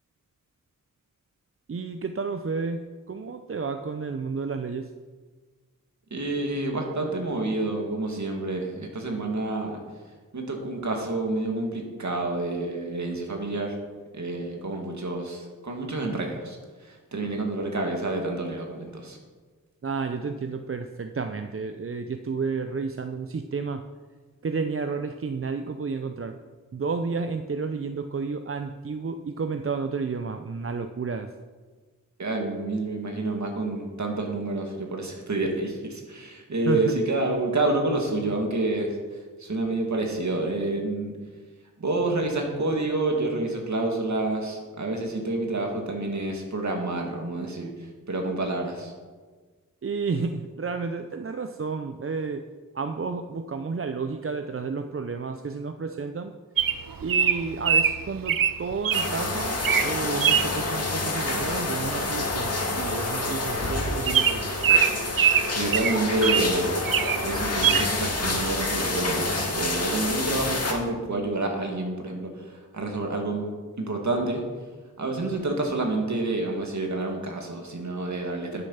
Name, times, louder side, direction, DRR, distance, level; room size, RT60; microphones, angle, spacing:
voice 1, 1.7-2.8 3.1-4.9 19.8-23.8 24.4-26.4 26.7-31.3 36.7-37.0 49.8-52.4 52.7-56.3 57.0-64.5, right 4 dB, 40° right, 7 dB, 0.6 m, -31 dB
voice 2, 6.1-9.8 10.3-13.8 14.1-19.2 32.2-41.1 41.8-48.9 65.6-66.7 67.2-73.5 73.8-74.4 75.0-78.7, right 2 dB, 55° right, 1 dB, 2.3 m, -28 dB
Bird vocalization bird call bird song, 56.6-59.1 59.5-59.9 60.2-60.5 62.0-62.2 62.5-62.6 62.8-63.0 63.5-63.6 64.1-66.5 66.8-67.2 67.6-67.9, right 8 dB, 85° right, 0.7 m, -22 dB
sound 1, 58.9-70.7, left 2 dB, 45° left, 2.0 m, -28 dB
12.0 x 6.9 x 5.7 m, 1.4 s
wide cardioid pair, 65°, 33 cm